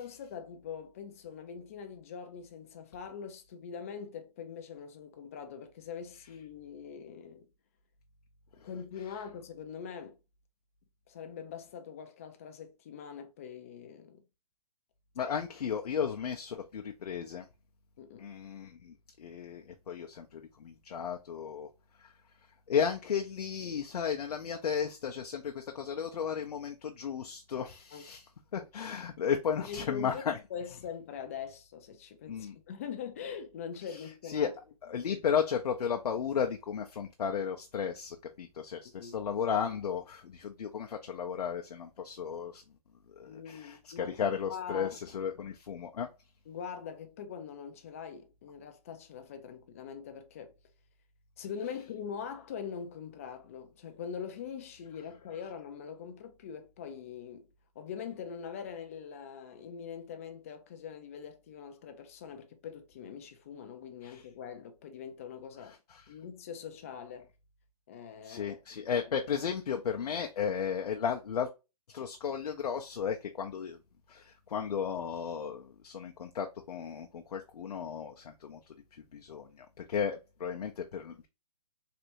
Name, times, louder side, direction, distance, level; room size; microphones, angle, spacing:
voice 1, 0.0-7.5 8.5-10.2 11.1-14.2 18.0-18.3 27.9-28.0 29.6-30.2 30.5-34.5 39.0-39.2 43.2-45.1 46.5-50.5 51.4-57.5 57.8-65.8 66.1-67.3 67.9-68.6, left 7 dB, 20° left, 0.3 m, -43 dB
voice 2, 15.2-17.5 18.2-21.7 22.0-22.1 22.7-30.4 32.3-32.6 33.9-34.5 34.8-42.6 43.2-46.1 64.0-64.2 65.7-66.0 68.2-71.5 71.9-73.8 74.1-78.6 78.9-81.3, left 7 dB, 80° left, 0.5 m, -34 dB
3.3 x 2.6 x 2.8 m
hypercardioid pair, 155°, 20 cm